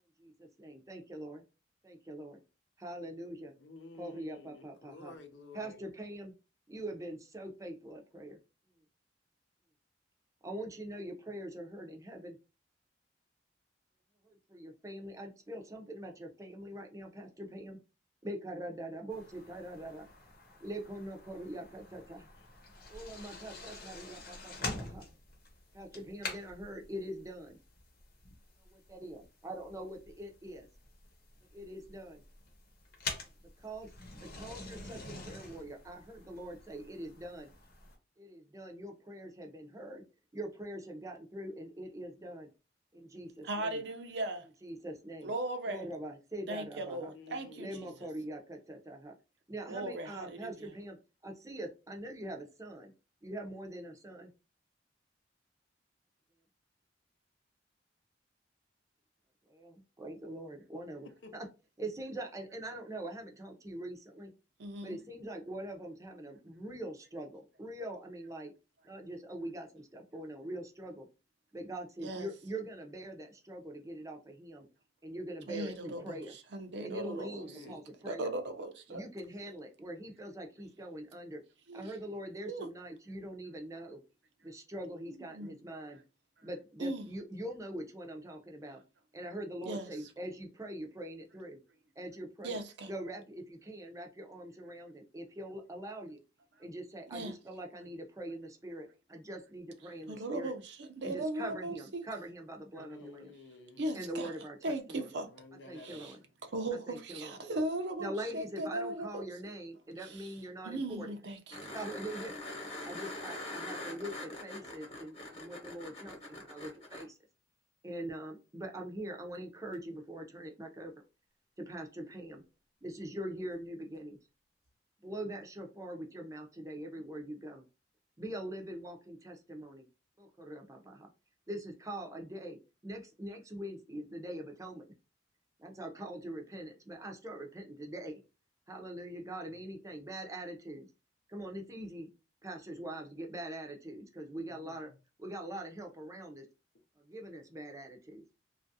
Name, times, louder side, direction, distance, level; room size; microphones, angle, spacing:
voice 1, 0.2-1.4 1.8-2.4 2.8-3.5 4.0-5.2 5.5-6.3 6.7-8.4 10.4-12.4 14.2-17.8 18.2-20.1 20.6-22.3 22.9-25.1 25.7-27.6 28.6-30.7 31.5-32.2 33.6-33.9 34.2-37.5 38.2-40.0 40.3-42.5 42.9-43.8 44.6-45.3 45.7-47.1 47.6-49.1 49.5-51.0 51.2-52.9 53.2-54.3 59.5-61.5 61.8-64.3 64.8-68.5 68.8-71.1 71.5-74.7 75.0-76.3 76.8-78.3 78.9-81.4 81.7-84.0 84.4-86.0 86.4-88.8 89.1-91.6 92.0-92.6 92.9-96.2 96.6-100.5 101.0-103.3 103.9-105.2 105.7-106.2 106.9-107.4 108.0-111.1 111.7-112.3 112.8-117.2 117.8-120.9 121.6-122.4 122.8-124.2 125.0-127.6 128.2-129.9 130.2-131.1 131.5-132.6 132.8-134.8 135.6-138.2 138.7-140.9 141.3-142.1 142.4-144.9 145.2-146.5 147.0-148.4, right 1 dB, 20° right, 0.5 m, -43 dB
voice 2, 3.6-5.9 47.1-48.0 61.2-61.3 77.4-77.8 102.7-103.8 105.3-106.1 144.5-144.8, left 3 dB, 75° left, 0.6 m, -52 dB
sound 1, 19.1-37.9, left 3 dB, 55° left, 0.9 m, -47 dB
voice 3, 43.4-44.5 45.2-45.8 46.5-47.7 49.7-50.5 64.6-65.0 72.0-72.3 75.5-77.7 78.1-79.0 81.7-81.9 82.4-82.7 85.3-85.5 86.8-87.0 89.6-89.9 92.4-92.9 97.1-97.3 100.1-102.0 103.8-104.3 104.6-105.3 105.8-106.2 106.5-109.2 110.0-110.2 110.6-111.6, right 2 dB, 65° right, 0.5 m, -38 dB
sound 2, 111.5-117.0 119.7-119.8, left 2 dB, 30° left, 1.1 m, -43 dB
3.0 x 2.4 x 2.6 m
head